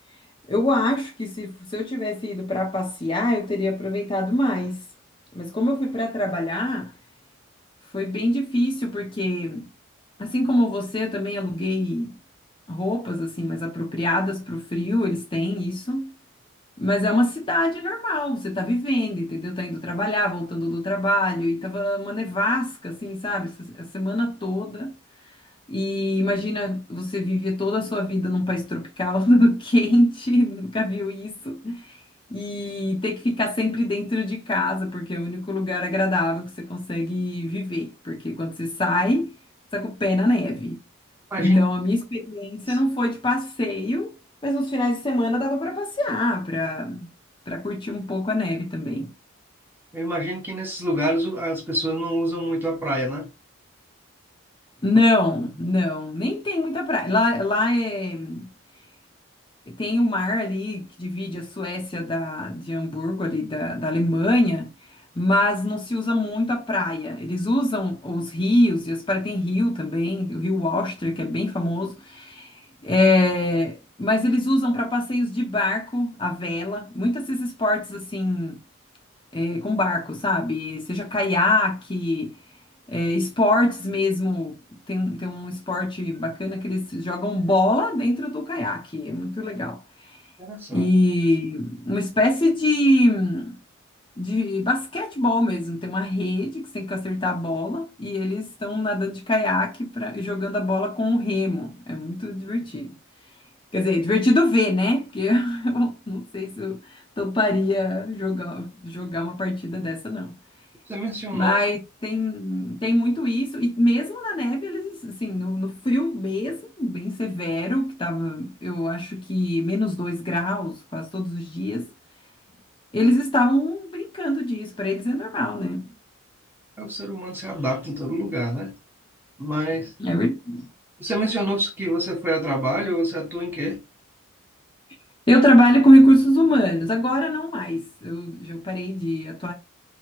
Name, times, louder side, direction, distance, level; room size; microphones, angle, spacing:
voice 1, 0.5-4.8 5.3-6.9 7.9-9.7 10.2-12.1 12.7-16.1 16.8-24.9 25.7-31.8 32.3-39.3 39.7-40.8 41.4-44.1 44.4-47.1 47.5-49.1 54.8-58.5 59.7-64.7 65.2-72.6 72.8-78.6 79.3-82.3 82.9-84.5 84.9-89.8 90.7-93.6 94.2-102.9 103.7-106.8 107.2-110.4 111.3-121.9 122.9-125.9 130.0-130.7 135.3-139.5, left 1 dB, 25° left, 0.7 m, -24 dB
voice 2, 49.9-53.3 90.4-90.9 110.9-111.5 126.8-128.8 129.4-129.9 131.0-133.8, right 1 dB, 10° right, 0.8 m, -27 dB
3.0 x 2.8 x 2.9 m
head